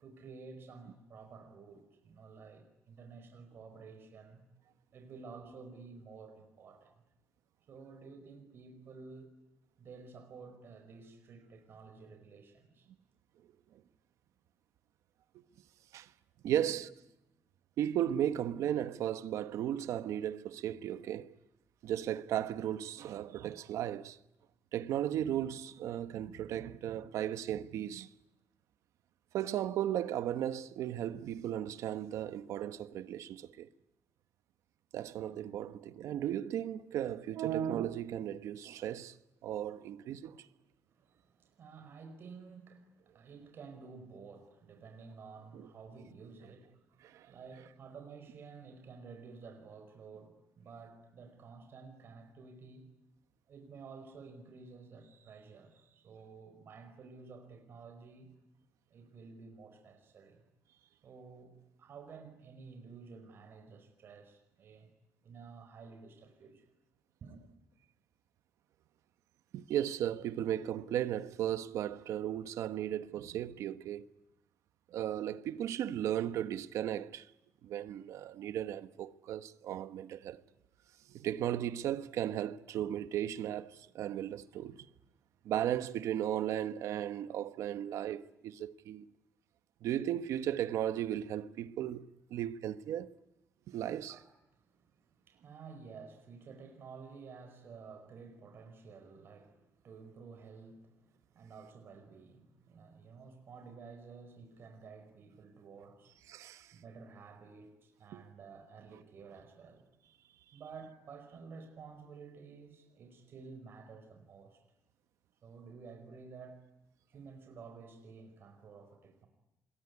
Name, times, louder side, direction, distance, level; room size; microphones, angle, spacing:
voice 1, 0.0-4.4 4.9-7.0 7.7-9.4 9.8-12.9 16.4-16.6 40.9-52.9 53.5-58.3 58.9-60.4 61.0-64.9 65.2-66.6 67.2-67.5 94.0-94.3 94.5-106.2 106.5-109.8 110.5-114.6 115.4-116.6 117.1-119.3, right 5 dB, 45° right, 4.9 m, -52 dB
voice 2, 16.4-16.8 17.8-21.3 21.8-24.2 24.7-28.1 29.3-33.7 34.9-39.1 39.4-40.5 45.5-45.7 47.0-47.3 69.5-74.1 74.9-77.3 77.6-80.4 81.1-84.9 85.4-89.1 89.8-93.1 93.7-94.2 106.3-106.7 108.1-108.2, right 11 dB, 75° right, 1.2 m, -36 dB
27.5 x 22.5 x 9.7 m
cardioid pair, 165°, 5 cm